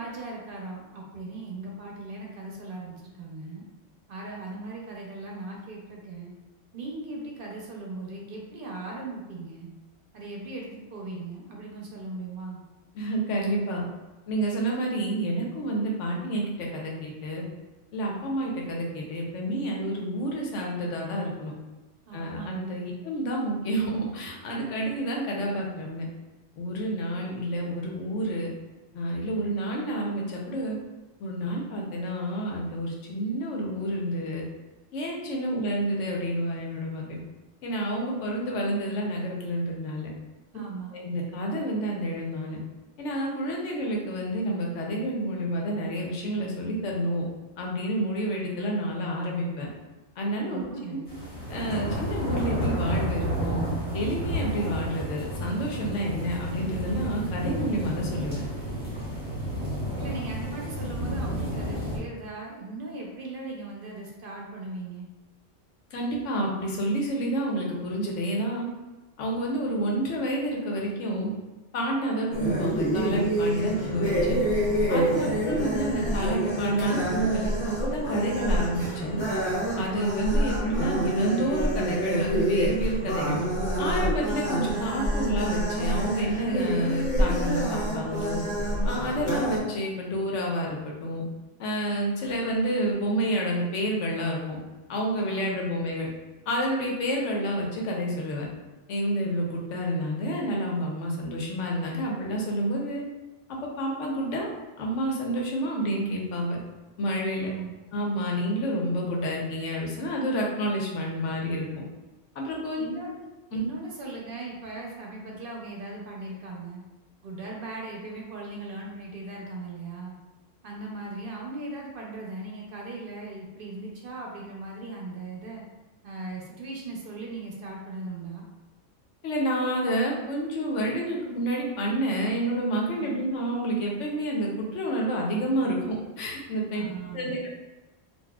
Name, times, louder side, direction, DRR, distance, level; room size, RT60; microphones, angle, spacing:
voice 1, 0.0-3.6 4.1-6.3 6.7-9.7 10.1-12.6 22.1-22.7 40.5-41.0 50.5-51.0 60.0-65.1 75.0-75.5 78.8-79.1 80.1-80.3 95.3-95.8 107.4-107.7 112.8-113.2 113.5-116.8 117.2-120.2 120.6-125.6 126.0-128.4 132.9-133.2 136.7-137.4, right 2 dB, 55° right, -1 dB, 0.7 m, -38 dB
voice 2, 12.9-13.8 14.3-17.4 17.9-21.5 22.1-26.0 26.6-28.5 28.9-30.8 31.2-34.4 34.9-37.2 37.6-40.1 40.9-42.6 43.0-47.3 47.6-49.7 50.2-50.6 50.9-51.0 51.5-53.6 53.9-58.4 65.9-68.7 69.2-71.3 71.7-74.4 74.9-79.2 79.7-83.4 83.8-88.4 88.8-91.2 91.6-94.6 94.9-96.1 96.5-98.5 98.9-103.0 103.5-104.5 104.8-106.6 107.0-107.5 107.9-111.7 112.4-112.9 113.5-113.6 129.2-136.8 137.1-137.5, right 1 dB, 90° left, -1 dB, 1.0 m, -29 dB
sound 1, 51.1-62.0, equal, 10° left, 1.1 m, -31 dB
Carnatic varnam by Badrinarayanan in Saveri raaga, 72.3-89.6, right 1 dB, 70° left, 1.2 m, -27 dB
4.1 x 2.3 x 2.3 m, 1.1 s
omnidirectional pair, 1.2 m